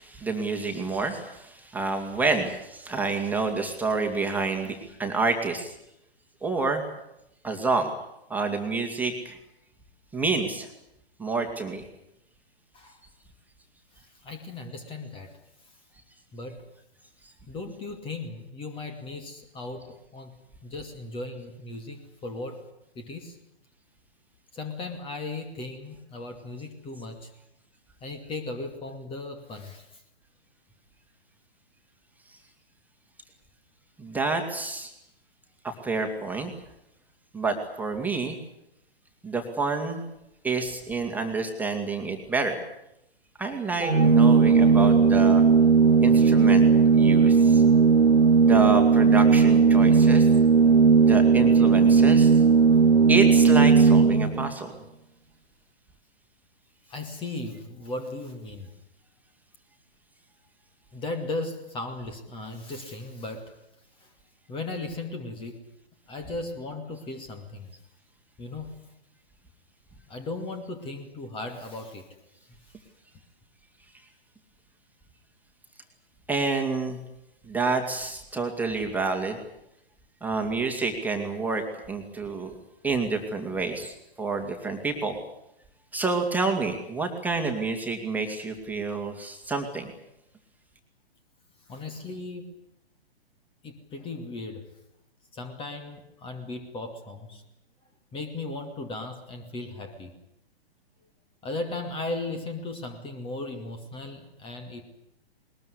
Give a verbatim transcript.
the music more uh, when I know the story behind the, an artist or a song. Uh, the music means more to me. I can understand that. But don't you think you might miss out on just enjoying music for what it is? Sometimes I think about music too much and it take away from the fun. That's a fair point. But for me, the fun is in understanding it better. I like knowing about the instrument use, the production choices, the influences. It's like solving a puzzle. I see what do you mean. That does sound lis- uh, interesting, but when I listen to music, I just want to feel something. You know, I don't want to think too hard about it. And that's totally valid. Uh, music can work into in different ways for different people. So tell me, what kind of music makes you feel something? Honestly, it's pretty weird. Sometimes unbeat pop songs make me want to dance and feel happy. Other time I'll listen to something more emotional and it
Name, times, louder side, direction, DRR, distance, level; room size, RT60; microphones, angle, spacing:
voice 1, 0.0-5.7 6.4-6.9 7.4-7.9 8.3-9.4 10.1-10.7 11.2-11.9 34.0-34.9 35.6-36.5 37.3-38.4 39.2-40.0 40.4-42.6 43.4-45.4 46.0-46.7 46.9-47.6 48.4-50.3 51.0-52.4 53.1-54.7 76.3-77.0 77.4-79.4 80.2-82.5 82.8-85.2 85.9-89.9, right 3 dB, 5° right, 3 dB, 2.6 m, -28 dB
voice 2, 14.0-15.4 15.7-15.8 16.3-16.7 17.5-20.4 20.6-22.6 22.9-23.4 24.5-27.3 28.0-30.0 56.9-58.7 60.9-63.6 64.0-64.1 64.5-65.6 66.1-67.7 68.4-68.8 70.1-72.1 91.7-92.5 93.6-94.7 95.3-97.4 98.1-100.1 101.4-104.8, left 2 dB, 15° left, 7 dB, 2.5 m, -37 dB
Organ, 43.8-54.5, right 5 dB, 90° right, 1.1 m, -17 dB
21.5 x 20.5 x 9.8 m, 0.82 s
figure-of-eight pair, 120°, 31 cm